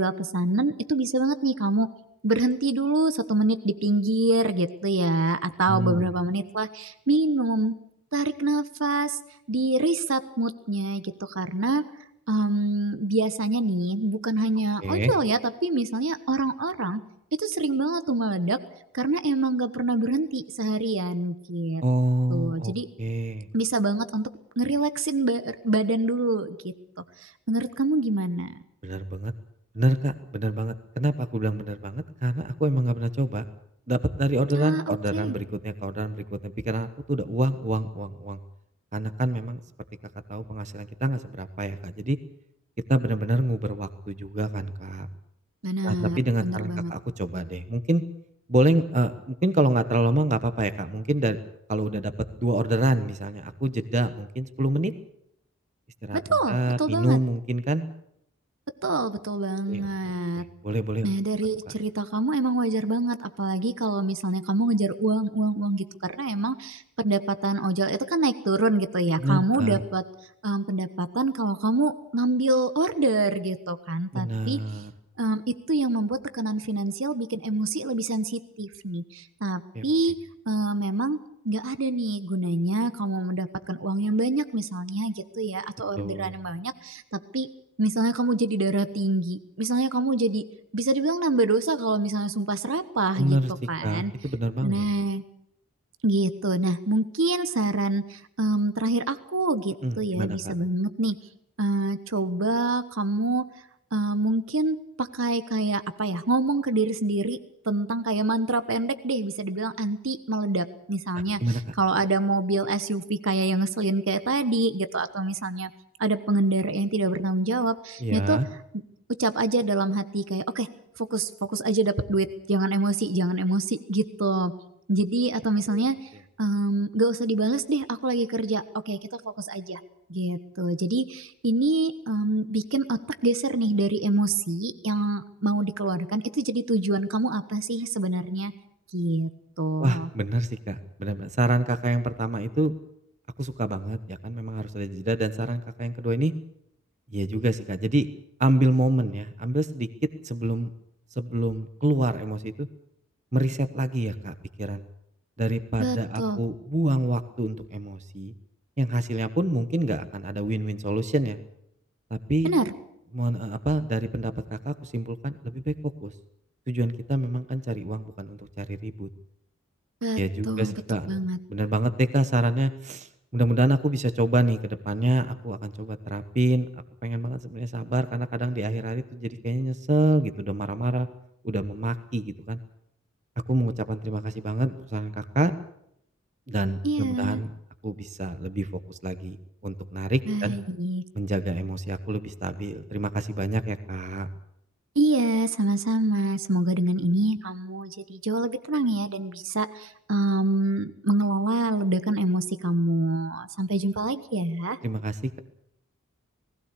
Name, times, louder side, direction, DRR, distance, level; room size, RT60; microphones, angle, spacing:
voice 1, 0.0-1.9 2.2-7.7 8.1-9.2 9.5-11.8 12.3-17.0 17.4-18.6 18.9-21.8 22.3-22.9 23.5-24.3 24.6-26.7 27.5-28.5 34.5-35.3 45.6-46.9 56.1-57.2 58.8-60.4 61.0-70.0 70.4-74.6 75.2-80.2 80.5-81.2 81.4-87.5 87.8-90.4 90.7-93.4 93.7-94.1 94.6-95.2 96.0-101.1 101.6-103.4 103.9-107.4 107.7-115.7 116.0-118.4 119.2-120.7 121.0-124.5 124.9-126.0 126.4-129.8 130.1-138.5 138.9-139.3 139.6-140.1 155.8-156.4 162.4-162.7 170.0-170.2 170.4-170.7 171.1-171.4 186.8-187.4 190.3-191.0 194.9-204.8, right 2 dB, 70° right, 13 dB, 1.3 m, -25 dB
voice 2, 5.7-6.1 14.8-15.1 21.8-23.5 28.8-29.3 29.7-33.4 33.9-38.4 38.9-39.6 40.3-42.2 42.9-45.1 45.8-48.0 48.5-51.4 51.7-52.1 52.4-54.9 56.0-57.9 59.7-61.1 69.2-69.8 74.1-74.9 79.7-79.8 85.9-86.3 93.2-93.5 93.8-94.9 99.8-100.5 111.4-111.8 118.0-118.5 125.7-125.8 139.8-142.7 143.4-146.3 147.1-148.1 148.4-149.9 150.2-150.7 151.2-152.7 153.3-154.8 155.4-158.3 158.8-161.4 162.1-162.5 163.1-165.7 166.0-166.1 166.7-169.1 170.2-171.2 171.5-176.7 177.0-181.1 181.4-182.6 183.5-185.5 186.5-187.5 187.8-189.4 189.6-190.5 191.1-194.3 204.8-205.4, right 1 dB, 35° right, 14 dB, 1.1 m, -27 dB
19.0 x 16.0 x 8.5 m, 0.73 s
head